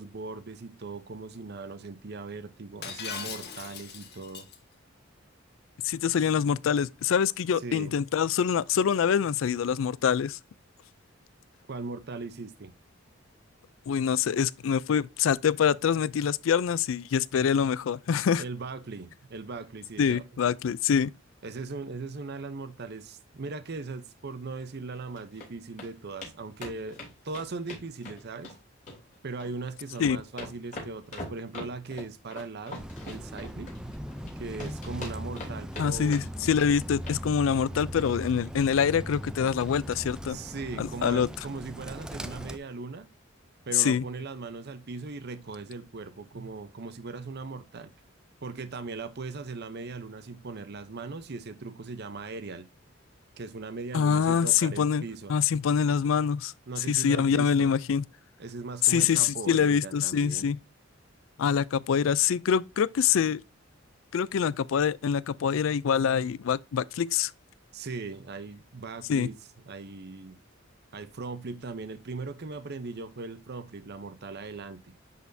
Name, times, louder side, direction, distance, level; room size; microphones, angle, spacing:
voice 1, 0.0-4.5 7.6-8.0 11.7-12.7 18.4-20.2 21.4-27.0 27.2-28.5 29.2-33.7 34.4-36.2 40.3-43.1 43.7-47.9 48.4-52.7 53.4-55.3 56.7-57.7 58.4-60.5 67.7-69.4 69.7-70.4 70.9-74.9, right 3 dB, 55° right, 0.7 m, -39 dB
Shatter, 2.8-4.6, left 7 dB, 55° left, 1.3 m, -39 dB
voice 2, 5.8-10.4 13.9-18.4 20.0-21.1 30.0-30.2 35.8-40.4 40.8-41.3 43.7-44.0 53.9-55.0 55.3-56.5 56.9-58.1 58.8-60.6 61.4-63.4 64.1-67.3 69.1-69.3, left 7 dB, 75° left, 0.4 m, -25 dB
sound 1, 24.9-25.5 25.8-25.9 26.2-26.3 26.6-28.6 28.9-29.5 29.8-34.3 34.6-35.9 36.1-36.7 37.0-37.2 37.5-37.7 38.0-38.1 38.4-38.5, left 2 dB, 40° left, 2.9 m, -42 dB
Bird, 32.8-42.6, equal, 5° right, 0.4 m, -39 dB
10.5 x 4.2 x 2.7 m
head